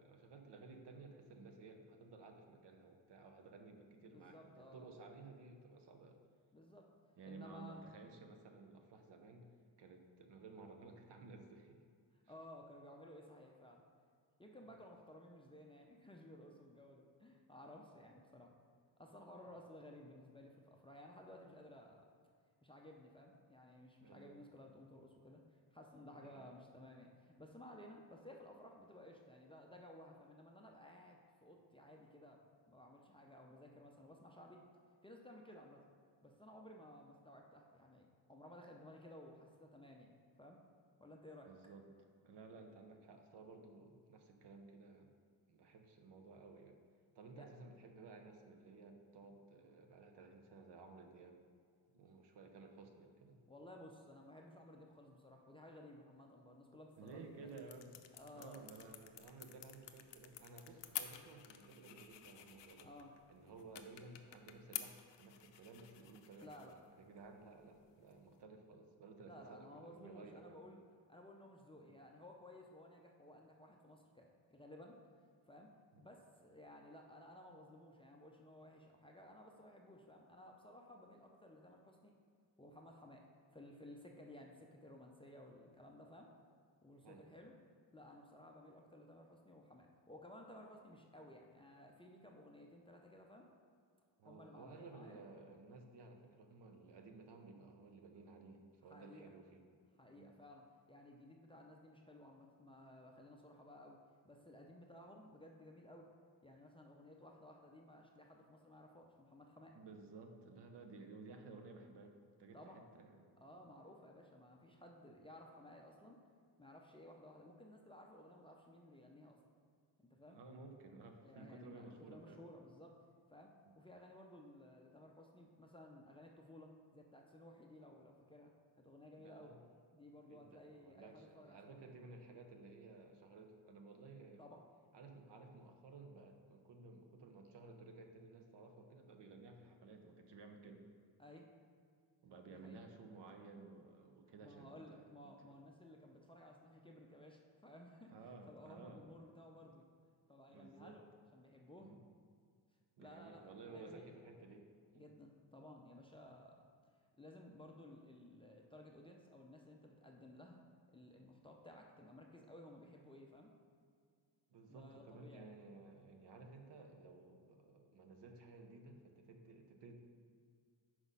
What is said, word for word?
لو شغّلت الأغاني التانية تحس الناس إيه، هتفضل قاعدة في مكانها وبتاع وهتغني بالكتير معاك، بالضبط لكن آه. ترقص عليها دي بتبقى صعبة أوي. بالضبط. يعني ما ما إنّما تخيّلش مثلًا الأفراح زمان كانت من غير مهرجانات كانت عاملة إزاي؟ آه، كانوا بيعملوا إيه صحيح فعلًا. يمكن بقى كانوا محترمين مش زيّنا يعني، ما كانوش بيرقصوا والجو ده، ما أعرفش يعني بصراحة. أصلًا حوار الرقص ده غريب بالنسبة لي في الأفراح، يعني أنا لحد دلوقتي مش قادر أ مش عاجبني فاهم، يعني مش مش عاجبني إمم. الناس كلّها تقوم ترقص وكده، حاسس إن ده حاجة إمم. مش تمام يعني. بس ما علينا، بس هي في الأفراح بتبقى قشطة يعني ده ده جوّها فاهم، إنّما إن أنا أبقى قاعد في أوضتي عادي كده ما باعملش حاجة أو باذاكر مثلًا وباسمع شعبي، في ناس بتعمل كده عامةً، بس أنا عمري ما ما استوعبتها، يعني عمرها ما دخلت دماغي كده وحسيتها تمام يعني، فاهم، والّا أنت إيه رأيك؟ بالضبط. لا، لا، أنت عندك حق، أصل هو برضه نفس الكلام كده ما باحبش الموضوع أوي يعني. طَب أنت يع أساسًا بتحب بقى الناس من اللي هي بتقعد بقى لها تلاتين سَنة زي عمرو دياب وشوية تامر حسني وكده؟ والله بُص، أنا ما باحبش عمرو دياب خالص بصراحة، ودي حاجة غريبة عامةً برضه، الناس كلّها بتستغرب ليه كده منّي. يا عم؟ آه، آه. ده عمرو دياب عنده شوية حاجات أنا بُص، هو برضه عشان خاطر إيه نتفاهم الموضوع ده، آه. إن هو دايمًا عنده نفس اللحن، نفس الكلام، بس بيقول كلام لا، لأ. يا جدعان لأ، لأ، ده مختلف خالص، بقى له تلاتين لا، لأ، سَنة أنا ما ب باظلموش، أنا بيغيّر. باقول أنا باقول إن هو مش ذوقي، يعني هو كويس وهو ناجح وهو أنجح واحد في مصر ك غالبًا فاهم، إمم. بس يعني لأ، أنا أنا ما باظلموش، يعني ما باقولش إن هو وِحِش أو حاجة، أنا بس ما باحبوش فاهم، أنا بصراحة باميل أكتر لتامر حسني ومحمد حماقي في ال في السكة دي يعني، في سكة الرومانسية والكلام ده فاهم، والصوت حلو. الحلو، لأ، أنا بصراحة باميل أكتر لتامر حسني وحماقي، وكمان تامر حسني مش أوي يعني، آآ في ليه كام أغنيتين تلاتة كده فاهم، هم اللي هو هو معلقين أغلب ال معايا. الناس دي على فكرة هم القديم بتاعهم بيبقى هو اللي بانيين عليه، فهو ده حقيقة الحلو فيه. حقيقة إمم. فعلا يعني الجديد بتاع الناس دي مش حلو عامة، ما خلينا صراحة بقى قوي، بس القديم بتاعهم بجد جميل قوي. يعني مثلا أغنية واحدة واحدة دي ما تلاقي حد في مصر ما يعرفهاش لمحمد حماقي. بالضبط. لا، لا، دي ودي أحلى أغنية باحبها له، أنت جيت في طبعا حتّة يعني. اه معروفة يا باشا، ما فيش حد يعرف حماقي أصلا ما يعرفش ايه واحدة واحدة، ممكن الناس تبقى عارفة الأغنية ما تعرفش مين اللي بيغنيها أصلا، انت فاهم. آه ممكن آه، من كتر ما هي يعني شغلة مشهورة فعلًا. مشهورة بالظبط فاهم، إمم. وفي أغاني برضو ل- لتامر حسني مثلا أغاني الطفولة زي بتاعت سنوحي دي لو لو فاكرها، كانت أغنية جميلة قوي. آه. دي برضو جدًا، ما هتلاقي أي حد أقولكش، اتفرج على على فكرة دي من الحاجات اللي هي شهرته، أنا والله طبعا. عارف عارف مؤخرًا بقت من كل من كتر ما اتشهرت ورجعت تاني الناس تعرفها وكده، بقى بيغنيها في الحفلات، ما كانش بيعمل كده، ايوه وبقى دي بيعمل لها حقيقة. show معين و وكده ما عشان هقول لك، ما ما هو الناس اللي كانت بتتفرج على سنوحي كبرت يا باشا فاهم آه، فبقى هم آه، الجمهور بتاعه برضه، فبقى يغنيها لهم بالضبط. عشان بيحبوها. إمم. دي لا لا حقيقة، لا والله أغنية هو ذكي في جميلة الحتّة دي. جدا طبعا يا باشا. لازم برضو التارجت اودينس او الناس اللي انت بتقدم لها ال- المحتوى بتاعك تبقى مركز قوي هما بيحبوا ايه فاهم. بالضبط، ده وكمان طبيعي يعني. يعني يعني عارف أنت لو ما نزّلتش حاجة جديدة فأنت تدّي تبتدي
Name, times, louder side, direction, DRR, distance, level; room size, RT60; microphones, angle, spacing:
voice 1, 0.0-6.2 7.2-9.5 9.8-11.8 19.6-19.7 24.0-24.3 26.1-26.5 41.5-41.8 42.2-45.1 45.5-46.8 47.1-51.4 51.9-53.4 57.0-57.9 58.3-62.9 63.3-70.5 71.8-71.9 75.9-76.1 87.0-87.3 94.2-99.6 100.2-100.3 109.7-113.3 120.3-122.4 123.7-123.8 129.2-129.6 130.3-134.5 134.9-140.8 142.2-145.3 148.1-149.1 149.6-149.7 150.5-151.0 151.8-152.0 153.0-155.0 164.5-170.0, right 3 dB, 65° right, 4 dB, 0.9 m, -56 dB
voice 2, 4.0-4.9 6.5-6.9 7.2-7.9 12.3-13.8 14.4-18.5 19.0-22.0 22.6-32.4 32.7-34.7 35.0-35.8 36.2-40.6 41.0-41.5 47.3-47.5 53.5-57.7 58.1-58.6 62.8-63.1 66.4-66.8 69.2-70.8 71.1-75.0 75.5-75.7 76.0-82.1 82.6-83.3 83.5-86.3 86.8-87.5 87.9-93.5 94.2-95.2 98.9-99.3 100.0-104.0 104.2-106.1 106.4-109.8 112.5-112.8 113.4-116.2 116.6-119.4 120.0-120.4 121.2-122.9 123.3-129.5 129.9-131.9 134.4-134.6 141.2-141.5 142.5-142.8 144.4-148.1 148.5-149.8 150.3-151.1 151.3-151.9 153.0-154.1 154.9-156.7 157.2-160.6 160.9-163.5 164.7-165.6, left 1 dB, 10° left, 0 dB, 0.4 m, -57 dB
sound 1, 56.9-68.4, left 11 dB, 70° left, 0.6 m, -52 dB
6.1 x 4.9 x 5.4 m, 2.1 s
cardioid pair, 135°, 45 cm